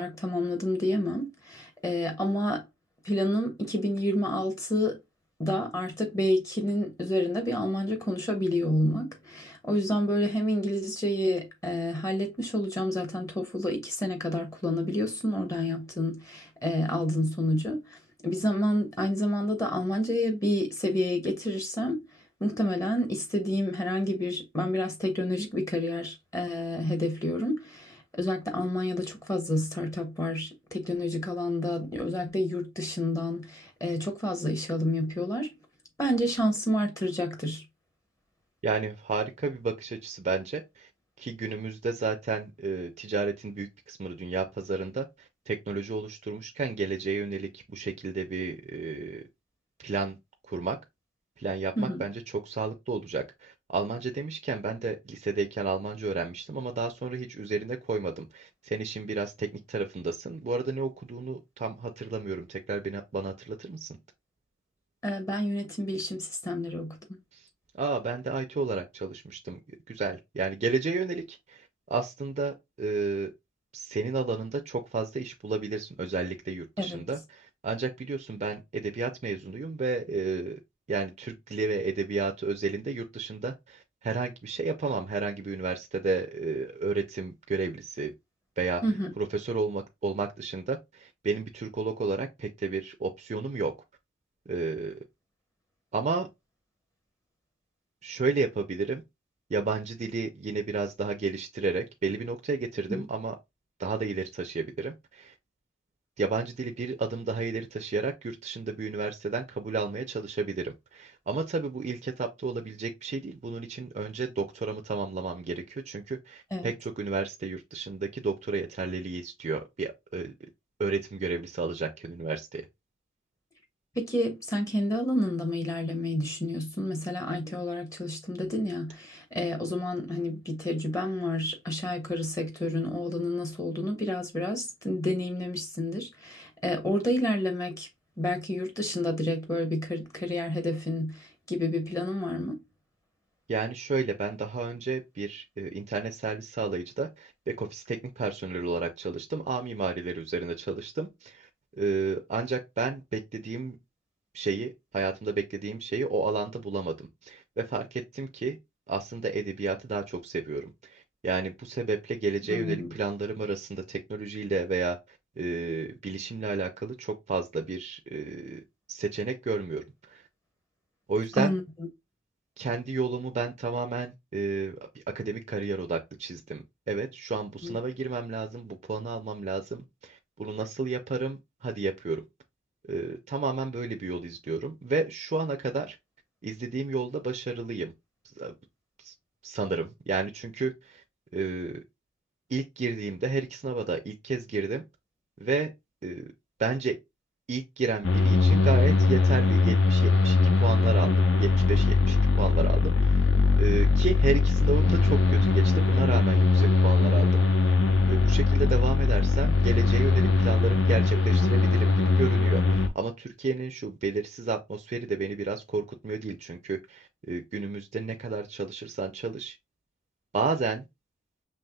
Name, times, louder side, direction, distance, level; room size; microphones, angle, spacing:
voice 1, 0.0-2.6 3.0-5.0 5.4-18.0 18.2-22.0 22.4-35.5 36.0-37.6 51.8-52.0 65.0-67.2 76.8-77.0 88.8-89.1 102.9-103.1 116.5-116.7 124.0-137.9 138.2-142.6 162.5-162.9 171.4-171.6 177.6-177.8, left 1 dB, 15° left, 0.6 m, -29 dB
voice 2, 38.6-40.9 41.2-45.1 45.5-49.2 49.8-50.2 50.5-50.8 51.4-64.0 67.3-67.4 67.8-69.6 69.9-71.7 71.9-73.3 73.7-80.6 80.9-88.1 88.6-88.8 89.2-93.7 94.5-95.0 95.9-96.3 98.0-99.0 99.5-103.3 103.8-105.3 106.2-120.5 120.8-122.6 143.5-151.5 151.8-153.8 154.3-156.9 157.2-158.6 158.9-168.6 168.9-170.2 171.1-171.5 172.6-182.2 182.9-186.0 186.4-187.9 188.4-188.5 189.0-189.1 189.4-191.0 191.3-191.8 192.5-194.8 195.4-195.7 196.0-196.3 196.6-197.0 197.5-203.3 203.5-207.7 208.1-219.6 220.3-220.9, right 4 dB, 40° right, 0.4 m, -32 dB
sound 1, 198.0-212.9, left 3 dB, 65° left, 0.6 m, -21 dB
5.5 x 3.0 x 2.2 m
head